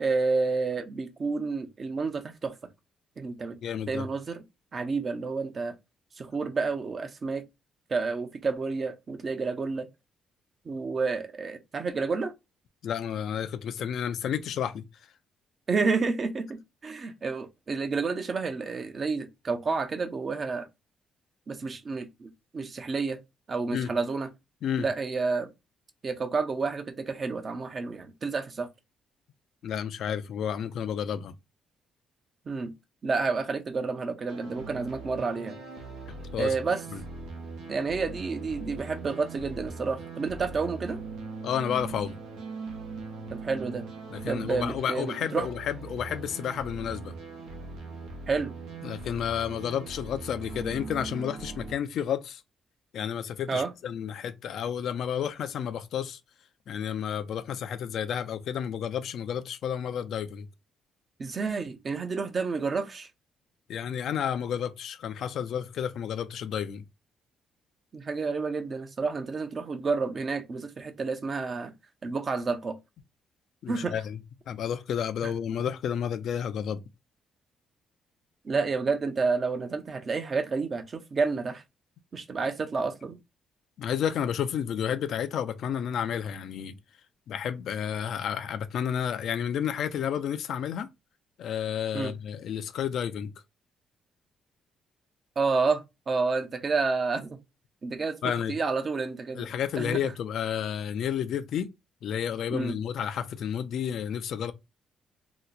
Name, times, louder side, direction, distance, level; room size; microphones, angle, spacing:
voice 1, 0.0-2.5 3.2-3.6 3.9-4.4 4.7-5.7 6.2-7.4 7.9-9.9 10.7-12.3 15.7-20.7 21.5-23.2 23.5-24.3 24.8-25.5 26.0-28.7 32.5-32.7 33.0-35.6 36.4-36.8 37.7-41.0 43.3-43.8 44.2-45.5 48.3-48.5 53.5-53.7 61.2-63.1 67.9-71.7 72.0-72.8 73.7-73.9 78.4-81.6 82.1-83.2 91.9-92.1 95.4-97.4 97.8-98.2 98.5-99.5 99.8-100.0 102.5-102.7, right 4 dB, 40° right, 0.7 m, -30 dB
voice 2, 3.6-4.1 12.8-14.8 23.7-23.9 24.6-24.9 29.6-31.4 36.1-36.5 36.9-37.0 41.4-42.2 44.1-47.1 48.8-52.4 52.9-56.2 56.7-60.5 63.7-66.8 73.6-74.2 74.5-76.8 83.8-86.7 87.3-90.9 91.4-93.3 98.2-98.5 99.4-101.7 102.0-104.5, left 8 dB, 70° left, 0.4 m, -31 dB
sound 1, 34.3-51.7, right 3 dB, 80° right, 0.8 m, -40 dB
2.9 x 2.1 x 3.9 m
cardioid pair, 90°, 0 cm